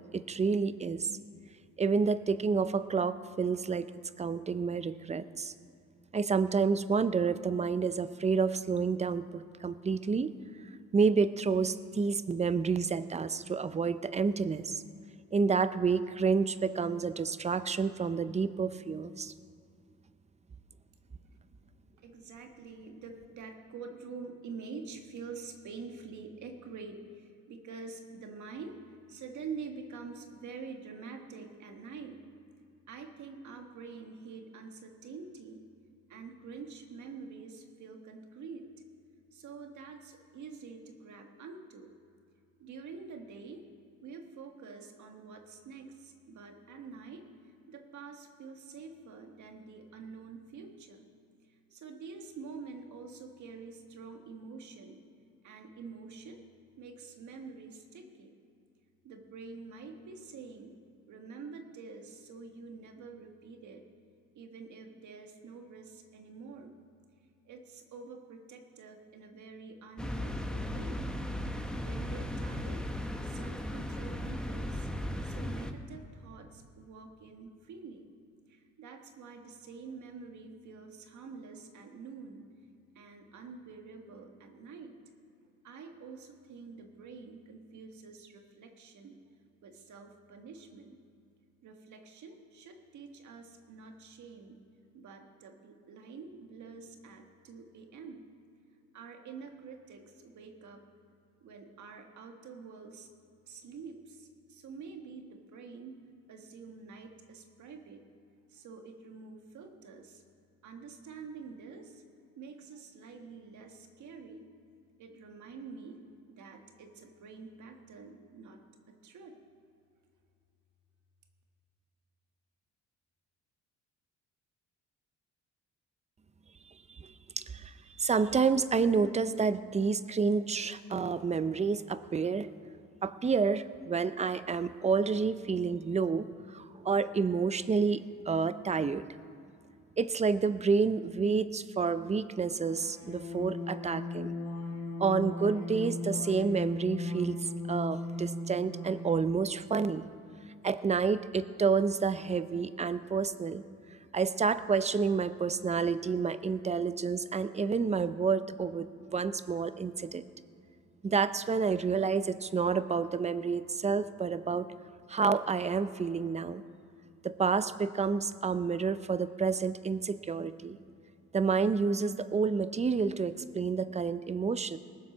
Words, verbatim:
It really is. Even the ticking of a clock feels like it's counting my regrets. I sometimes wonder if the mind is afraid of slowing down p- completely. Maybe it throws these memories at us to avoid the emptiness. In that way, cringe becomes a distraction from the deeper fears. Exactly. The, that courtroom image feels painfully accurate because the mind suddenly becomes very dramatic at night. I think our brain hate uncertainty and cringe memories feel concrete. So that's easy to grab onto. During the day, we focus on what's next, but at night, the past feels safer than the unknown future. So this moment also carries strong emotion, and emotion makes memory sticky. The brain might be saying, remember this so you never repeat it, even if there's no risk anymore. It's overprotective in a very unhealthy way. Over time, self-control weakens, so negative thoughts walk in freely. That's why the same memory feels harmless at noon and unbearable at night. I also think the brain confuses reflection with self punishment. Reflection should teach us not shame, but the bl- line blurs at two a m. Our inner critics wake up when our outer world s- sleeps. So maybe the brain assume night is private, so it remove filters. Understanding this makes it slightly less scary. It reminds me that it's a brain pattern, not a truth. Sometimes I notice that these cringe uh, memories appear appear when I am already feeling low or emotionally uh, tired. It's like the brain waits for weaknesses before attacking. On good days, the same memory feels uh, distant and almost funny. At night, it turns the heavy and personal. I start questioning my personality, my intelligence, and even my worth over one small incident. That's when I realize it's not about the memory itself, but about how I am feeling now. The past becomes a mirror for the present insecurity. The mind uses the old material to explain the current emotion.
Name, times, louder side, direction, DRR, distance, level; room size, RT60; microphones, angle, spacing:
voice 1, 0.1-1.1 1.8-3.9 4.2-5.5 6.1-10.3 10.9-14.8 15.3-19.3 126.9-132.5 133.0-136.3 136.5-139.1 140.0-144.3 145.0-150.0 150.6-153.6 154.1-160.2 161.0-164.7 165.1-166.6 167.2-170.8 171.3-174.8, right 5 dB, 20° right, 14 dB, 0.5 m, -29 dB
voice 2, 21.2-28.8 29.1-32.2 32.9-35.6 36.1-38.7 39.3-41.9 42.6-43.6 44.0-47.3 47.7-51.0 51.5-55.0 55.4-56.4 56.8-58.4 59.0-60.7 61.1-63.8 64.3-66.8 67.4-71.1 71.8-72.8 73.2-74.9 75.2-78.1 78.5-82.5 82.9-84.9 85.6-89.2 89.6-91.0 91.6-94.6 94.9-98.3 98.9-100.8 101.4-103.1 103.4-106.0 106.3-108.0 108.5-110.2 110.6-112.0 112.3-114.5 115.0-116.0 116.3-118.6 118.9-119.3, right 5 dB, 70° right, 4 dB, 1.7 m, -47 dB
sound 1, 70.0-75.7, left 1 dB, 5° left, 1.1 m, -36 dB
sound 2, 142.6-149.4, left 3 dB, 60° left, 3.1 m, -37 dB
20.5 x 7.3 x 6.1 m, 2.5 s
cardioid pair, 90°, 30 cm